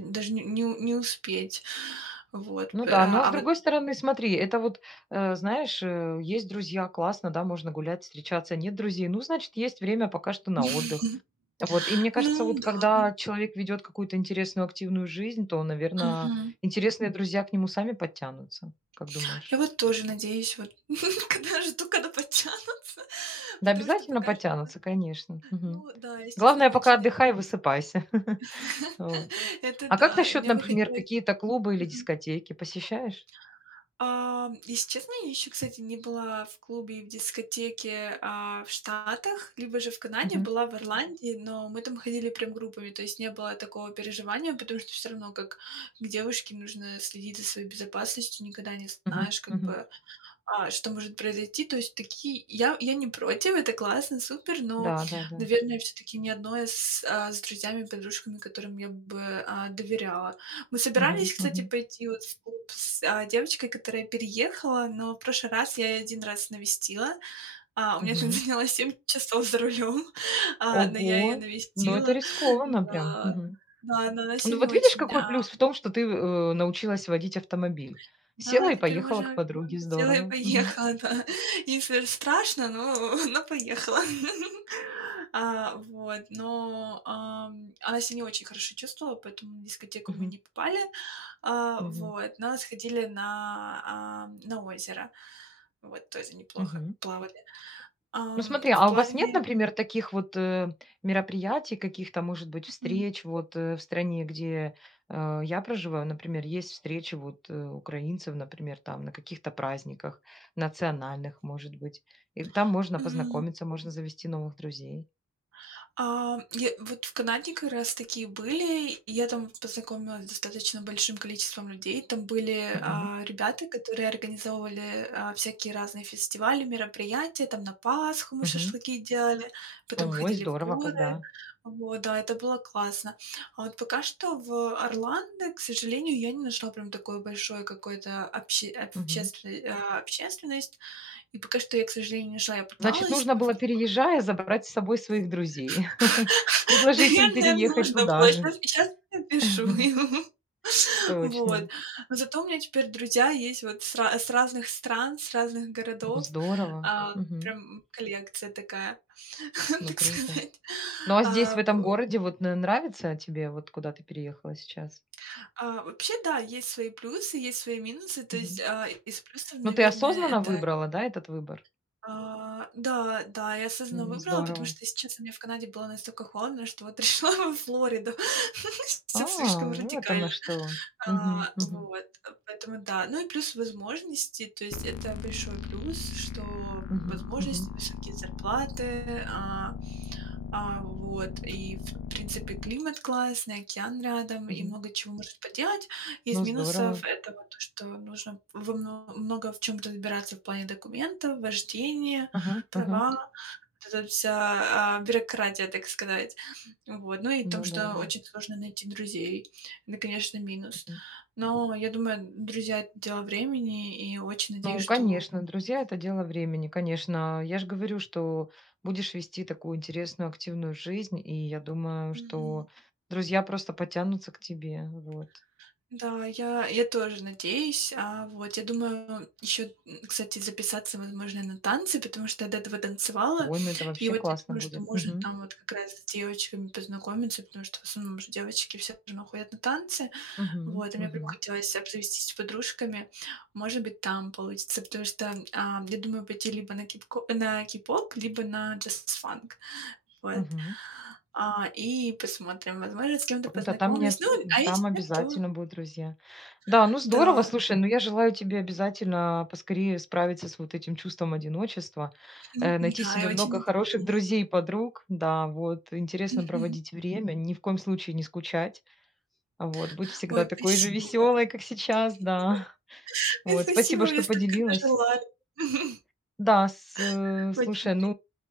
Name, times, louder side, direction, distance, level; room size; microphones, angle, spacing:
voice 1, 0.0-3.4 10.6-11.2 11.7-13.1 16.0-16.5 19.1-23.9 24.2-24.4 25.7-26.3 26.7-26.8 28.4-31.0 31.9-32.0 33.3-49.8 50.1-73.3 73.8-75.4 78.0-78.1 78.4-79.4 79.7-96.7 97.0-97.9 98.1-98.6 98.9-99.4 102.8-103.0 113.0-113.4 115.5-141.2 141.5-143.5 145.7-148.9 149.1-150.3 150.6-157.1 157.4-161.9 165.2-170.6 172.0-191.8 192.1-215.2 222.1-222.7 225.6-234.2 234.5-250.0 250.2-254.8 255.1-255.4 256.6-256.7 257.1-257.5 262.5-264.0 266.3-266.8 269.7-271.3 272.5-272.6 273.1-274.3 274.7-275.2 275.6-276.0 277.0-277.7, right 5 dB, 65° right, 0.5 m, -31 dB
voice 2, 2.7-11.0 11.7-16.3 16.6-18.7 19.0-19.5 23.6-25.8 26.4-28.7 29.0-29.3 29.9-33.2 40.3-40.5 49.1-49.7 54.8-55.5 61.0-61.7 68.0-68.4 70.7-71.4 71.8-73.6 74.4-78.0 78.4-80.7 90.1-90.3 91.8-92.1 96.6-96.9 98.4-100.7 101.0-104.7 105.1-111.9 112.4-115.0 122.9-123.1 128.4-128.7 130.0-131.2 139.0-139.3 142.8-146.3 146.7-148.4 149.4-149.9 151.1-151.7 156.1-156.9 157.2-157.5 159.8-160.4 161.1-164.9 168.3-168.6 169.6-171.6 173.9-174.7 179.1-180.8 181.1-181.8 186.9-187.7 194.5-194.7 196.3-197.0 202.3-203.0 207.4-208.1 210.9-211.0 214.6-218.5 218.8-222.6 223.1-225.3 233.4-235.3 240.4-241.3 250.3-250.7 253.5-254.1 254.4-268.7 269.6-273.0 273.5-274.8 276.4-278.1, equal, ahead, 0.3 m, -29 dB
sound 1, 184.7-192.7, left 7 dB, 80° left, 0.3 m, -37 dB
3.0 x 2.3 x 4.2 m
head